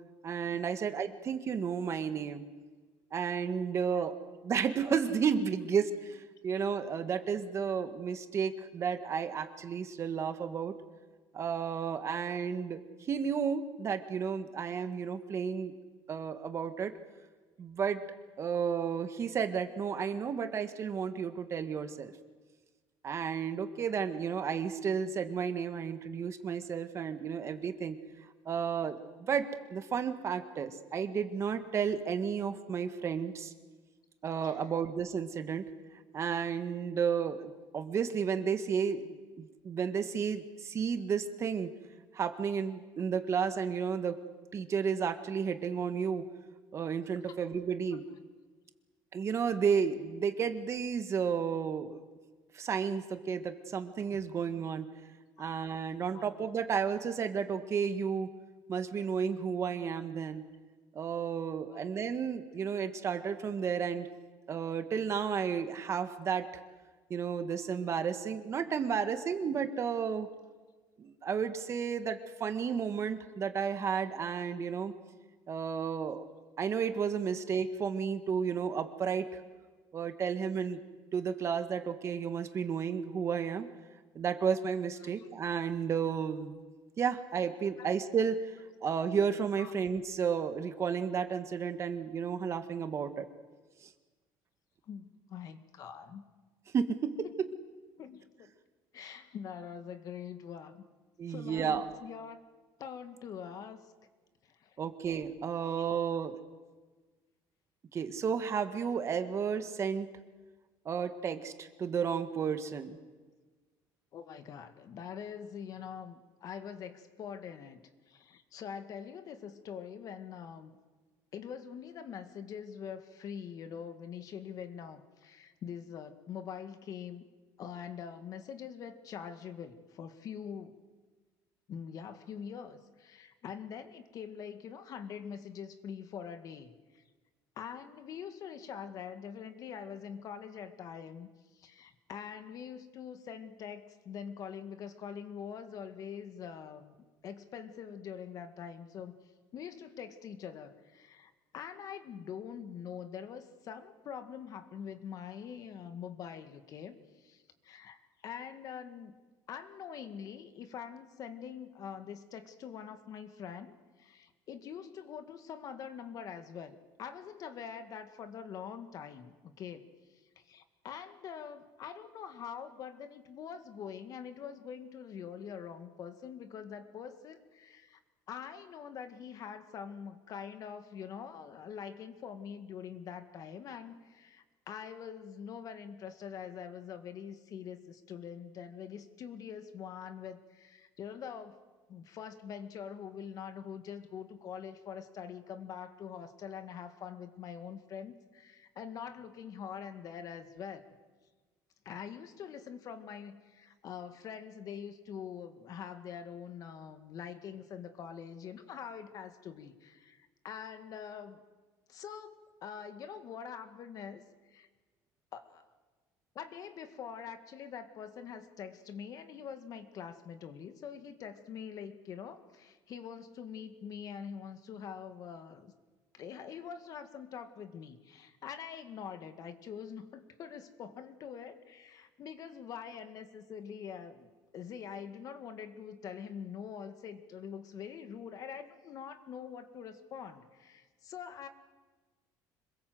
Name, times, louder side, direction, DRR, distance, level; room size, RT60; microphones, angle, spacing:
voice 1, 0.2-2.4 3.1-4.1 4.4-10.7 11.3-15.7 16.1-16.9 17.6-18.0 18.4-22.1 23.0-28.0 28.4-33.5 34.2-35.7 36.1-41.7 42.1-44.2 44.5-46.2 46.7-48.0 49.1-52.0 52.5-54.9 55.4-58.3 58.7-60.4 60.9-64.1 64.5-66.5 67.1-70.3 71.0-74.9 75.5-76.2 76.6-79.4 79.9-80.8 81.1-83.7 84.1-86.6 87.0-88.6 88.8-93.3 93.8-93.9 96.7-97.1 101.2-101.9 104.8-106.4 107.9-110.1 110.8-113.0, right 6 dB, 35° right, 8 dB, 1.7 m, -32 dB
voice 2, 94.8-96.2 98.0-98.5 98.9-100.8 101.3-102.4 102.8-103.9 104.4-104.8 114.1-120.7 121.3-127.2 127.6-130.8 131.7-137.0 137.6-149.2 149.5-159.1 159.5-178.0 178.3-191.6 191.9-200.9 201.9-211.4 211.9-214.7 215.3-215.6 216.4-225.7 226.1-234.3 234.5-241.5, left 7 dB, 50° left, 9 dB, 2.0 m, -44 dB
26.0 x 22.0 x 7.9 m, 1.3 s
cardioid pair, 140°, 8 cm